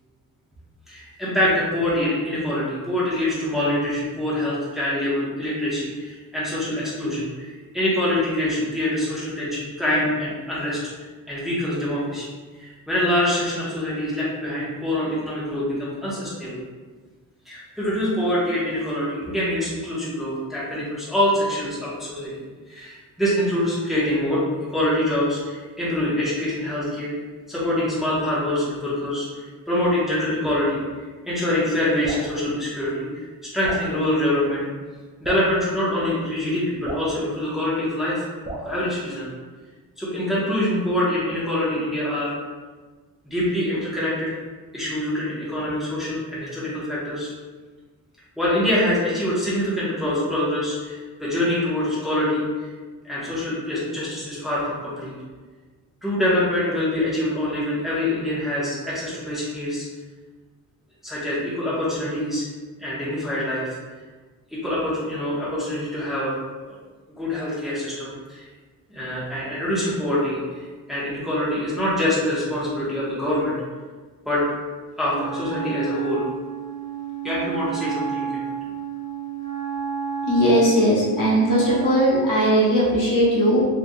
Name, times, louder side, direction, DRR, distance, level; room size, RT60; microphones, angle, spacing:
voice 1, 0.9-7.4 7.7-10.8 11.3-12.3 12.6-16.6 17.5-22.3 22.7-24.4 24.7-27.1 27.5-30.8 31.3-33.1 33.5-34.6 35.2-38.3 38.6-39.3 40.0-42.3 43.2-44.4 44.7-47.3 48.4-52.7 53.0-55.1 56.0-59.8 61.0-62.4 62.8-63.7 64.5-66.3 66.7-66.8 67.2-68.4 68.9-73.5 74.2-74.4 75.0-76.2 77.2-78.4, left 1 dB, ahead, -9 dB, 1.1 m, -25 dB
Drip, 32.0-32.3 33.6-33.9 35.2-35.5 36.8-37.1 38.4-38.7, right 1 dB, 20° right, 0.7 m, -33 dB
Wind instrument woodwind instrument, 75.1-82.3, right 8 dB, 60° right, 0.9 m, -31 dB
voice 2, 80.2-83.7, equal, 60° left, -6 dB, 1.1 m, -18 dB
3.3 x 2.7 x 2.3 m, 1.4 s
cardioid pair, 95°, 36 cm